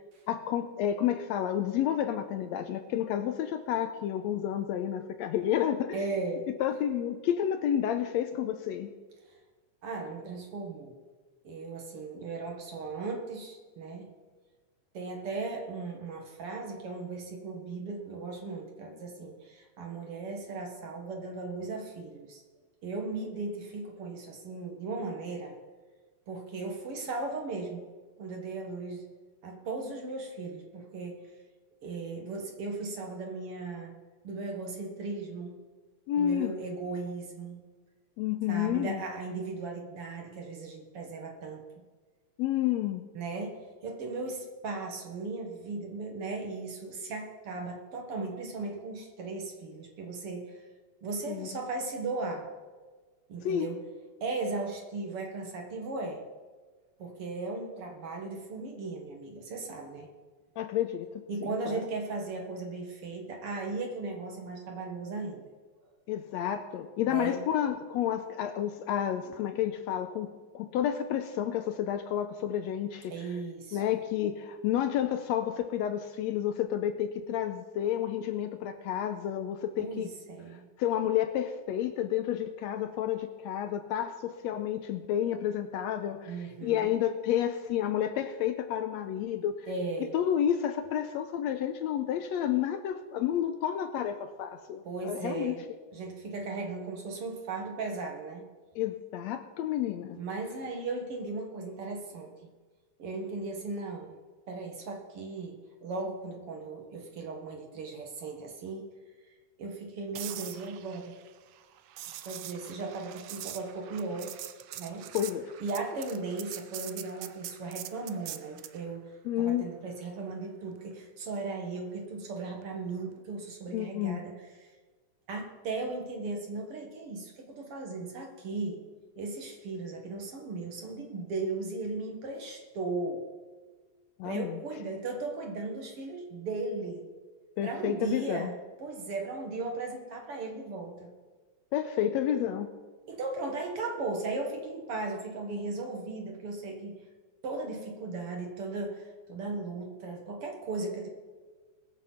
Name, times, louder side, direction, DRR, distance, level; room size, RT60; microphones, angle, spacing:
voice 1, 0.3-6.0 6.6-8.9 36.1-36.5 38.2-39.0 42.4-43.0 51.3-51.5 53.4-53.7 60.6-61.8 66.1-73.2 73.7-80.1 80.8-86.3 86.6-89.7 90.0-95.6 98.7-100.2 115.1-115.5 119.2-119.6 123.7-124.2 134.2-134.6 137.6-138.5 141.7-142.7, left 10 dB, 75° left, 9 dB, 1.7 m, -30 dB
voice 2, 5.9-6.5 9.8-11.0 11.4-14.1 14.9-22.4 22.8-25.5 26.3-27.8 28.2-29.1 29.4-31.2 31.8-33.9 34.2-35.6 36.2-37.6 38.5-41.7 43.2-50.6 51.0-52.5 53.3-53.8 54.2-56.2 57.0-60.1 61.3-65.5 67.1-67.4 73.1-73.8 79.8-80.7 86.3-86.9 89.7-90.1 94.9-95.6 95.9-98.4 100.2-102.3 103.0-104.2 104.5-108.9 109.6-111.1 112.2-114.3 114.8-115.1 115.6-119.0 119.4-124.3 124.6-124.7 125.3-128.8 129.2-133.2 134.2-137.0 137.6-141.1 143.1-147.0 147.4-151.1, right 3 dB, 55° right, 2 dB, 2.2 m, -37 dB
sound 1, 110.2-118.8 123.0-123.2, right 12 dB, 80° right, 1.3 m, -43 dB
20.5 x 7.3 x 5.7 m, 1.4 s
omnidirectional pair, 3.4 m